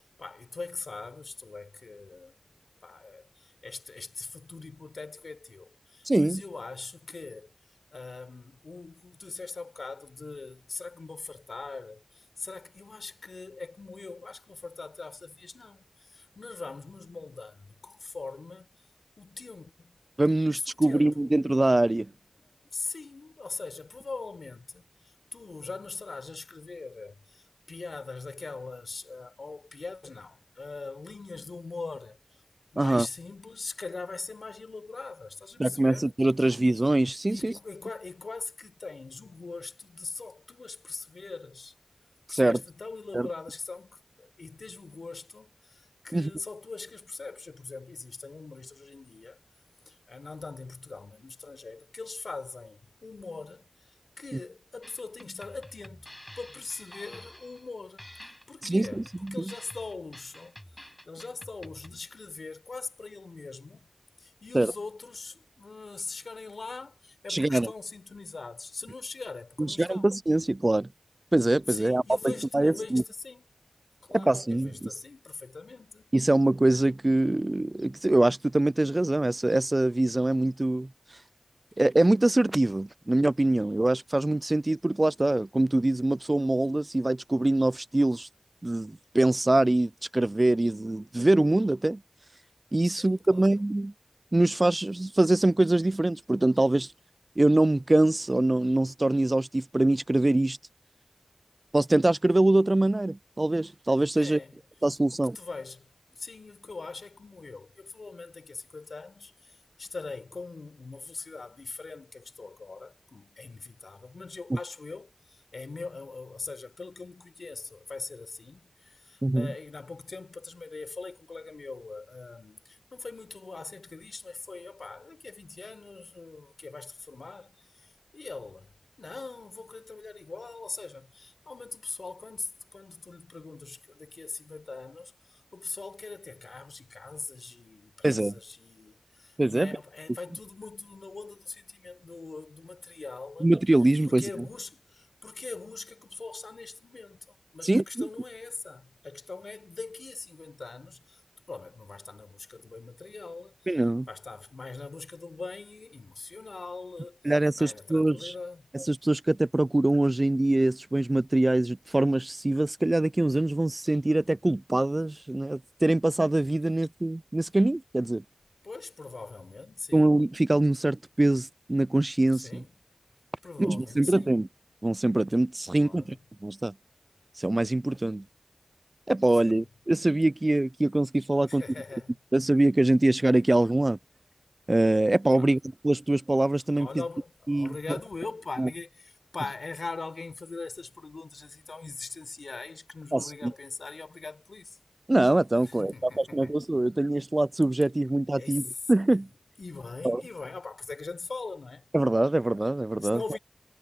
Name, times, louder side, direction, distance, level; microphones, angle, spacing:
voice 1, 0.2-2.4 2.8-7.5 7.9-18.7 19.2-20.0 20.5-21.3 22.4-32.4 32.7-36.1 37.3-41.7 42.3-49.4 49.9-63.9 64.2-70.1 71.7-73.5 74.0-76.1 92.9-93.7 104.2-104.6 105.1-128.7 129.0-143.5 144.1-151.2 151.5-158.7 168.6-170.1 172.3-172.7 173.4-174.4 175.8-176.2 179.4-179.7 181.4-182.2 185.4-185.5 186.8-194.8 195.6-196.6 198.4-199.2 199.6-201.9 203.0-203.4, left 3 dB, 85° left, 4.8 m, -41 dB
voice 2, 6.1-6.4 20.2-22.1 32.8-33.1 35.6-37.5 42.3-42.6 43.1-43.3 46.1-46.3 58.6-59.4 64.5-64.7 67.3-67.7 69.6-70.9 71.3-73.0 74.1-74.9 76.1-80.9 81.8-88.3 88.6-92.0 92.7-93.9 94.3-96.9 97.4-100.6 101.7-104.4 104.8-105.4 119.2-119.5 138.0-138.3 139.4-139.8 143.4-144.3 147.6-148.1 153.7-154.1 157.3-158.3 158.7-168.2 169.9-172.6 173.6-174.5 174.8-176.0 176.4-176.7 177.4-178.2 179.1-181.6 182.3-184.0 184.7-186.9 187.5-187.7 188.6-188.7 193.1-193.5 195.1-199.3 200.0-200.2 201.9-203.2, right 2 dB, 35° right, 0.3 m, -24 dB
sound 1, 54.8-62.0, equal, 10° left, 6.9 m, -49 dB
wide cardioid pair, 50°, 0 cm